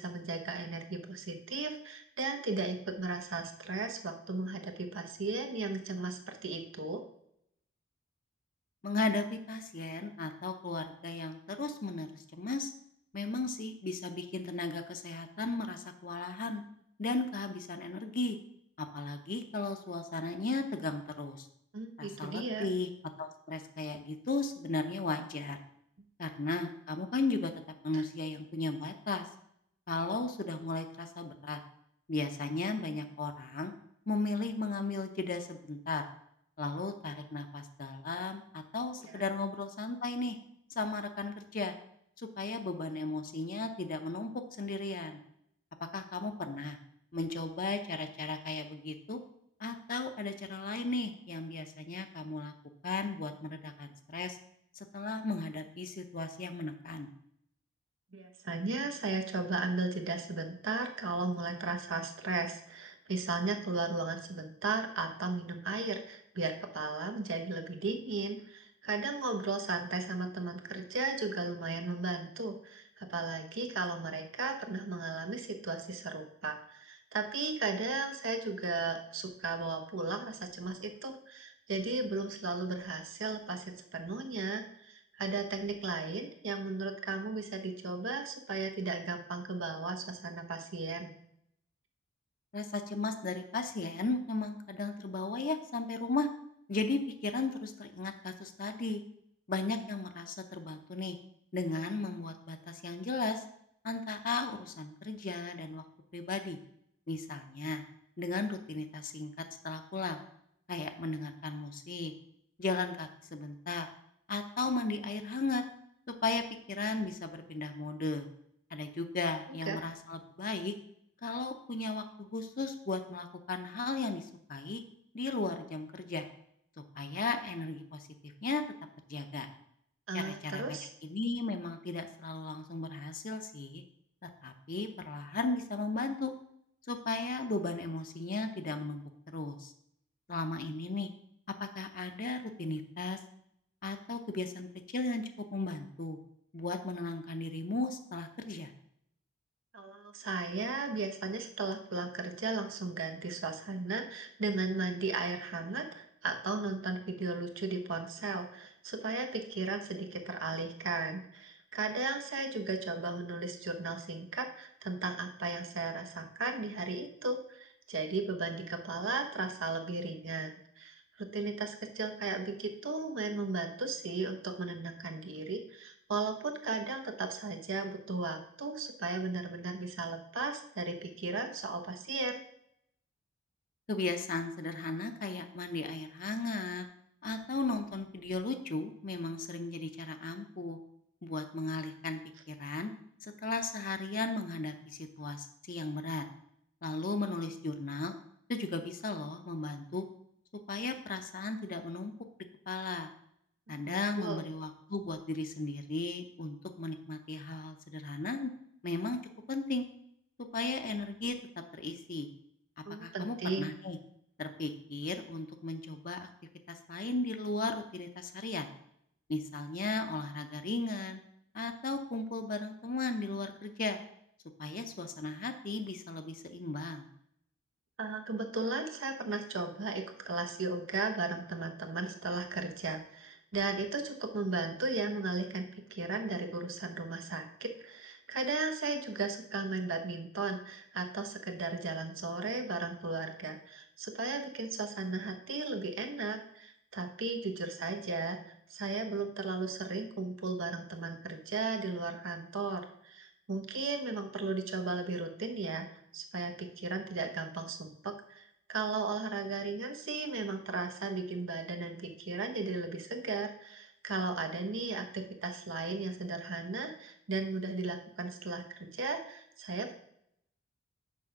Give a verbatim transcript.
bisa menjaga energi positif dan tidak ikut merasa stres waktu menghadapi pasien yang cemas seperti itu? Menghadapi pasien atau keluarga yang terus-menerus cemas, memang sih bisa bikin tenaga kesehatan merasa kewalahan dan kehabisan energi, apalagi kalau suasananya tegang terus. Hmm, Rasa itu dia. letih atau stres kayak gitu sebenarnya wajar, karena kamu kan juga tetap manusia yang punya batas. Kalau sudah mulai terasa berat, biasanya banyak orang memilih mengambil jeda sebentar, lalu tarik nafas dalam atau sekedar Ya. ngobrol santai nih sama rekan kerja, supaya beban emosinya tidak menumpuk sendirian. Apakah kamu pernah mencoba cara-cara kayak begitu? Atau ada cara lain nih yang biasanya kamu lakukan buat meredakan stres setelah menghadapi situasi yang menekan? Biasanya saya coba ambil jeda sebentar kalau mulai terasa stres. Misalnya keluar ruangan sebentar atau minum air biar kepala menjadi lebih dingin. Kadang ngobrol santai sama teman kerja juga lumayan membantu, apalagi kalau mereka pernah mengalami situasi serupa. Tapi kadang saya juga suka bawa pulang rasa cemas itu, jadi belum selalu berhasil lepasin sepenuhnya. Ada teknik lain yang menurut kamu bisa dicoba supaya tidak gampang kebawa suasana pasien? Rasa cemas dari pasien memang kadang terbawa ya sampai rumah, jadi pikiran terus teringat kasus tadi. Banyak yang merasa terbantu nih dengan membuat batas yang jelas antara urusan kerja dan waktu pribadi. Misalnya dengan rutinitas singkat setelah pulang, kayak mendengarkan musik, jalan kaki sebentar, atau mandi air hangat supaya pikiran bisa berpindah mode. Ada juga yang Juga. merasa lebih baik kalau punya waktu khusus buat melakukan hal yang disukai di luar jam kerja, supaya energi positifnya tetap terjaga. Ah, Cara-cara terus? kayak ini memang tidak selalu langsung berhasil sih, tetapi perlahan bisa membantu supaya beban emosinya tidak menumpuk terus. Selama ini nih, apakah ada rutinitas atau kebiasaan kecil yang cukup membantu buat menenangkan dirimu setelah kerja? Kalau saya biasanya setelah pulang kerja langsung ganti suasana dengan mandi air hangat atau nonton video lucu di ponsel supaya pikiran sedikit teralihkan. Kadang saya juga coba menulis jurnal singkat tentang apa yang saya rasakan di hari itu. Jadi beban di kepala terasa lebih ringan. Rutinitas kecil kayak begitu lumayan membantu sih untuk menenangkan diri, walaupun kadang tetap saja butuh waktu supaya benar-benar bisa lepas dari pikiran soal pasien. Kebiasaan sederhana kayak mandi air hangat atau nonton video lucu memang sering jadi cara ampuh buat mengalihkan pikiran setelah seharian menghadapi situasi yang berat. Lalu menulis jurnal itu juga bisa loh membantu supaya perasaan tidak menumpuk di kepala. Kadang Betul. memberi waktu buat diri sendiri untuk menikmati hal sederhana memang cukup penting supaya energi tetap terisi. Hmm, Apakah kamu pernah penting. nih terpikir untuk mencoba aktivitas lain di luar rutinitas harian? Misalnya olahraga ringan atau kumpul bareng teman di luar kerja supaya suasana hati bisa lebih seimbang. Eee, kebetulan saya pernah coba ikut kelas yoga bareng teman-teman setelah kerja, dan itu cukup membantu ya mengalihkan pikiran dari urusan rumah sakit. Kadang saya juga suka main badminton atau sekedar jalan sore bareng keluarga, supaya bikin suasana hati lebih enak. Tapi jujur saja, saya belum terlalu sering kumpul bareng teman kerja di luar kantor. Mungkin memang perlu dicoba lebih rutin ya, supaya pikiran tidak gampang sumpek. Kalau olahraga ringan sih memang terasa bikin badan dan pikiran jadi lebih segar. Kalau ada nih aktivitas lain yang sederhana dan mudah dilakukan setelah kerja, saya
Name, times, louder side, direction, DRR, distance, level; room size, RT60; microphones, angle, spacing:
voice 1, 0.0-7.0 21.7-22.7 27.9-28.0 39.1-39.2 58.1-91.1 119.7-119.8 130.1-130.9 149.7-170.5 170.8-182.4 203.7-204.4 212.9-213.7 228.0-255.9 256.1-269.9, right 3 dB, 90° right, 5 dB, 1.0 m, -36 dB
voice 2, 8.8-12.7 13.1-16.6 17.0-18.4 18.8-21.5 22.0-22.9 23.2-25.6 26.2-27.5 27.8-29.3 29.9-31.6 32.1-33.7 34.1-36.0 36.6-40.4 40.8-41.7 42.2-44.3 44.6-45.2 45.9-46.8 47.1-49.2 49.6-52.5 52.8-54.4 54.8-57.1 92.5-96.3 96.7-99.0 99.5-101.2 101.5-103.4 103.8-105.8 106.1-106.6 107.1-107.8 108.2-109.3 109.6-110.2 110.7-112.1 112.6-113.9 114.3-115.6 116.2-116.4 116.7-118.3 118.7-120.8 121.2-124.8 125.1-126.3 126.8-128.6 129.1-129.5 130.1-130.8 131.0-133.8 134.2-136.3 136.9-139.7 140.3-141.1 141.6-143.2 143.8-144.7 144.9-146.2 146.5-148.7 183.9-186.9 187.2-190.8 191.2-192.2 192.5-192.9 193.4-196.2 196.8-198.1 198.5-200.1 200.7-202.1 202.7-203.1 203.7-208.5 208.8-209.2 209.5-209.8 210.5-211.4 211.7-212.3 213.0-214.0 214.4-216.3 216.7-218.7 219.3-221.2 221.5-224.0 224.6-227.1, left 3 dB, 45° left, 7 dB, 0.7 m, -36 dB
6.2 x 5.0 x 5.7 m, 0.71 s
head